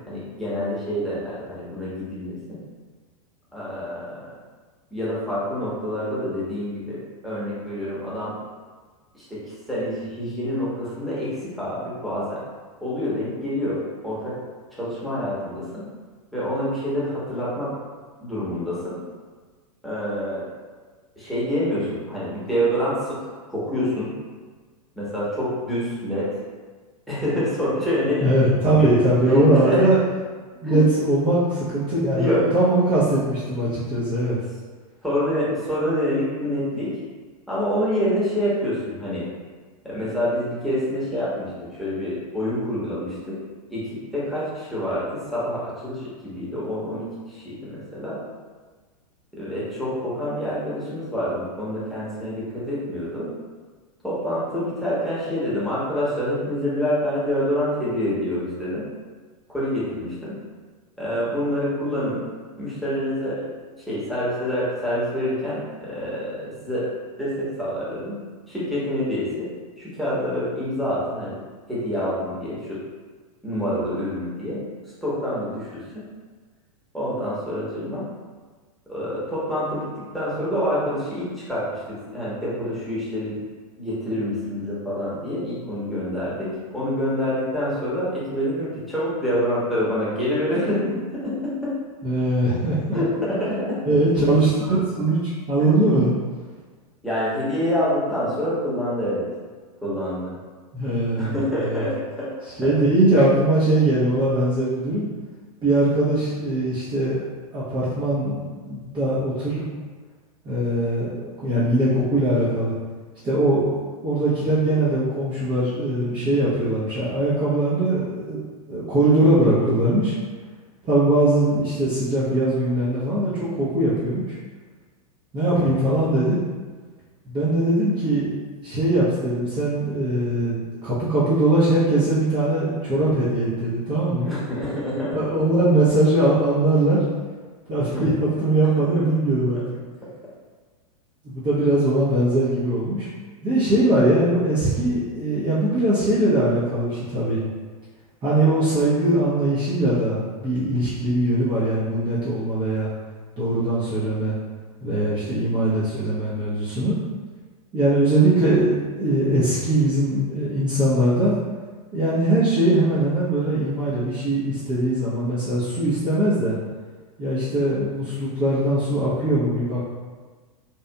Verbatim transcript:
Hani, genelde şey derler, hani, buna gidilmesin. Eee, ya da farklı noktalarda da dediğin gibi, örnek veriyorum, adam, işte, kişisel hij hijyeni noktasında eksik abi bazen. Oluyor, denk geliyor. Ortak çalışma hayatındasın ve ona bir şeyleri hatırlatmak durumundasın. Eee, şey diyemiyorsun, hani, bir deodorant sık, kokuyorsun. Mesela çok düz led. Sonuç yani Evet, tabii tabii oralarda led olmak sıkıntı yani yok. tam onu kastetmiştim açıkçası evet. Soruna soruna yönelik bir netlik ama onun yerine şey yapıyorsun, hani, eee, mesela biz bir keresinde şey yapmıştık, şöyle bir oyun kurgulamıştık. Ekipte kaç kişi vardı? Sabah açılış ekibiydi. on on iki kişiydi mesela ve çok kokan bir arkadaşımız vardı. Bu konuda kendisine dikkat etmiyordu. Toplantı biterken şey dedim, "Arkadaşlar hepinize birer tane deodorant hediye ediyoruz." dedim. Koli getirmiştim. Eee, bunları kullanın. Müşterilerinize şey, servis eder servis verirken, eee, size destek sağlar dedim. Şirketin hediyesi. Şu kâğıtlara imza atın, hani, hediye aldım diye, şu numaralı ürün diye. Stoktan da düşülsün. Ondan sonracığıma, eee, toplantı bittikten sonra da o arkadaşı ilk çıkartmıştık. Yani, "Depoda şu işleri getirir misin bize?" falan diye ilk onu gönderdik. Onu gönderdikten sonra ekibe dedim ki, "Çabuk deodorantları bana geri verin." Eee, eee, çalıştı, sonuç alındı mı? Yani, hediyeyi aldıktan sonra kullandı, evet. Kullandı. He. Şey deyince aklıma şey geldi, ona benzer bir durum. Bir arkadaş, eee, işte, apartmanda oturup, eee, yani yine kokuyla alakalı. İşte o oradakiler genelde komşular eee, şey yapıyorlarmış. Yani ayakkabılarını eee, koridora bırakıyorlarmış. Tabii bazı işte sıcak yaz günlerinde falan da çok koku yapıyormuş. Ne yapayım falan dedi. Ben de dedim ki şey yap dedim sen eee, kapı kapı dolaş herkese bir tane çorap hediye et dedim, tamam mı? Onlar mesajı an- anlarlar. Tabii yaptım yapmadım bilmiyorum artık. Bu da biraz ona benzer gibi olmuş. Bir de şey var ya eski e, ya bu biraz şeyle de alakalı bir şey tabii. Hani o saygı anlayışıyla da bir ilişkili bir yönü var yani bu net olma veya doğrudan söyleme veya işte ima ile söyleme mevzusunu. Yani özellikle e, eski bizim e, insanlarda yani her şeyi hemen hemen böyle ima ile bir şey istediği zaman mesela su istemez de ya işte musluklardan su akıyor mu bir bak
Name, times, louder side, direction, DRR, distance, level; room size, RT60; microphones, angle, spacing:
voice 1, 0.1-2.6 3.5-4.3 4.9-8.4 9.1-12.4 12.8-14.4 14.7-15.8 16.3-17.7 18.2-19.0 19.8-20.5 21.2-24.1 24.9-26.3 27.1-28.2 28.8-28.9 29.3-29.9 30.6-30.8 32.1-32.5 35.0-37.0 37.5-39.3 39.8-43.4 43.7-48.2 49.3-53.3 54.0-58.9 59.5-60.3 61.0-62.2 62.6-63.5 63.9-66.9 67.2-68.1 68.5-69.5 69.8-71.4 71.7-72.8 73.4-74.6 75.0-76.1 76.9-78.0 78.9-83.4 83.8-90.9 91.4-91.5 92.9-93.8 95.6-95.7 97.0-99.3 99.8-100.3 101.2-102.3 102.6-102.8 125.5-125.8 134.2-135.2 137.9-138.1, equal, ahead, -10 dB, 0.9 m, -27 dB
voice 2, 28.2-30.0 30.6-34.4 92.0-93.0 93.9-96.1 100.7-101.3 101.6-101.9 102.6-105.1 105.6-107.2 107.5-109.7 110.4-112.7 113.2-120.1 120.8-124.2 125.3-126.4 127.3-128.3 128.6-134.3 135.1-137.0 137.7-139.6 141.2-143.1 143.4-147.4 148.2-152.9 153.4-154.4 154.8-157.0 157.7-161.4 161.9-166.6 167.2-169.8, right 1 dB, 25° right, -10 dB, 0.6 m, -21 dB
2.8 x 2.3 x 2.2 m, 1.4 s
hypercardioid pair, 100°, 20 cm